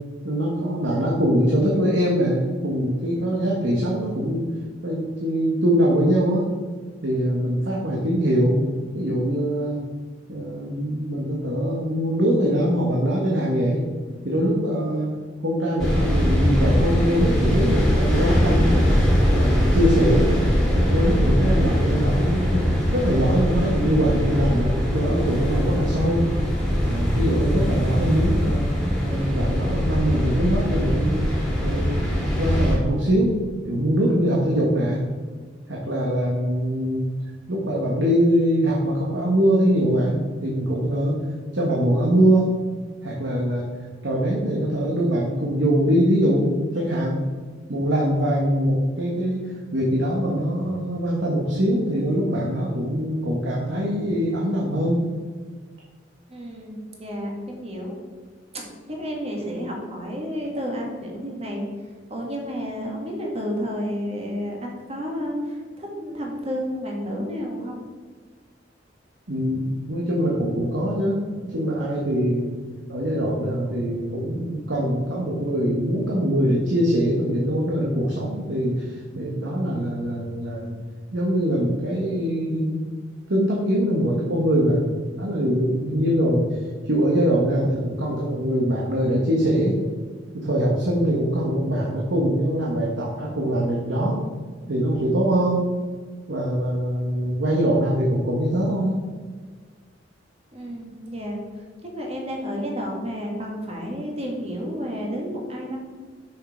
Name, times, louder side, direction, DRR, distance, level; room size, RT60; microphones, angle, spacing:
voice 1, 0.2-4.5 4.8-6.5 7.0-8.6 8.9-9.8 10.3-13.8 14.2-15.1 15.4-18.8 19.3-20.3 20.7-26.2 26.8-31.2 31.6-32.0 32.3-33.3 33.6-35.0 35.7-37.1 37.5-41.1 41.5-42.6 43.0-43.7 44.0-47.2 47.7-55.1 69.3-72.5 72.9-80.7 81.1-82.8 83.3-84.9 85.2-86.4 86.8-89.8 90.3-94.2 94.7-95.7 96.3-99.0, equal, 75° right, -3 dB, 1.4 m, -23 dB
sound 1, 15.8-32.8, equal, 5° left, 2.4 m, -21 dB
voice 2, 56.3-57.9 58.5-61.6 62.1-67.8 100.5-105.8, equal, 35° right, 0 dB, 1.8 m, -31 dB
6.6 x 6.4 x 5.0 m, 1.5 s
head